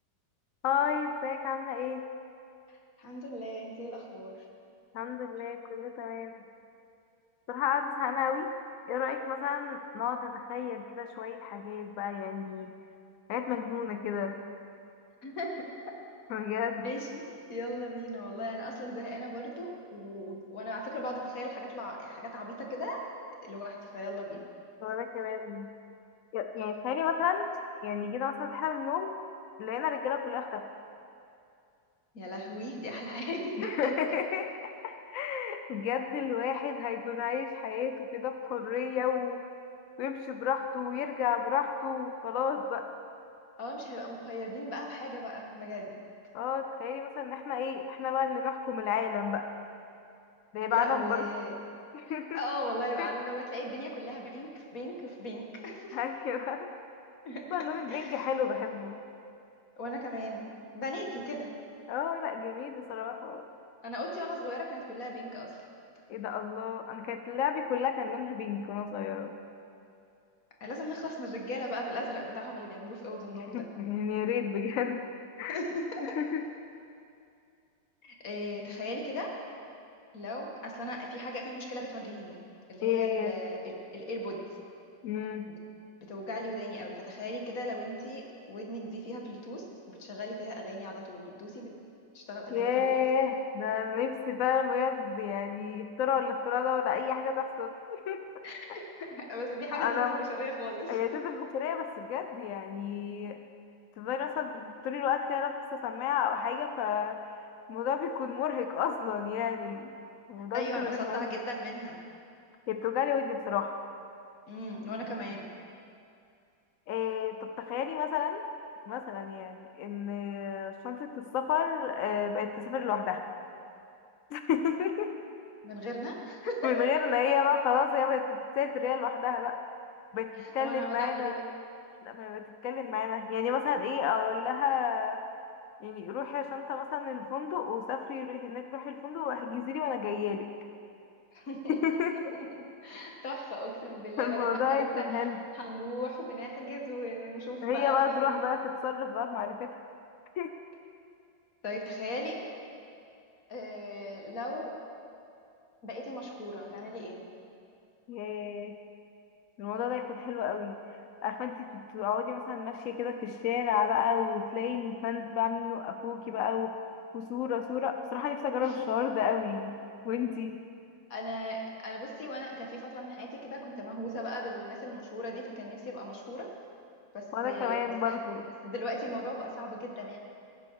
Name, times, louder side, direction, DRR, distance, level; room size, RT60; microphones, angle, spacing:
voice 1, 0.6-2.0 4.9-6.4 7.5-8.5 8.9-12.7 13.3-14.4 16.3-16.9 24.8-25.7 26.3-27.5 27.8-29.2 29.6-30.6 33.6-39.4 40.0-42.9 46.3-49.5 50.5-51.2 51.9-52.4 53.0-53.1 55.9-56.7 57.5-59.0 61.9-63.4 66.1-69.3 73.5-75.0 75.4-75.6 76.0-76.5 82.8-83.3 85.0-85.5 92.5-98.2 99.7-100.2 100.9-103.4 104.0-107.2 107.7-109.9 110.3-111.3 112.7-113.8 116.9-118.4 118.9-123.2 124.3-125.1 126.6-129.6 130.1-131.4 132.0-135.2 135.8-140.5 141.7-142.1 144.2-145.4 147.6-149.8 150.4-150.5 158.1-158.7 159.6-160.8 161.2-166.8 167.1-169.7 170.0-170.6 177.3-178.5, left 8 dB, 70° left, 7 dB, 0.8 m, -31 dB
voice 2, 2.7-4.5 15.2-15.7 16.8-17.2 17.5-23.0 23.4-24.4 32.1-33.9 43.6-45.9 50.7-51.6 52.0-56.0 57.2-57.6 57.9-58.2 59.8-60.5 60.7-61.5 63.8-65.5 70.6-73.7 75.5-76.2 78.0-79.3 80.1-82.4 82.7-84.4 86.0-91.7 92.1-93.0 98.4-101.2 110.5-112.0 114.5-115.5 125.6-126.7 130.4-131.4 141.3-141.8 142.1-145.1 145.5-148.4 151.6-152.4 153.5-154.8 155.8-157.2 168.6-168.8 171.1-176.5 177.1-178.2 178.6-180.2, left 1 dB, 50° left, 1 dB, 1.8 m, -38 dB
15.0 x 11.0 x 4.6 m, 2.5 s
omnidirectional pair, 2.1 m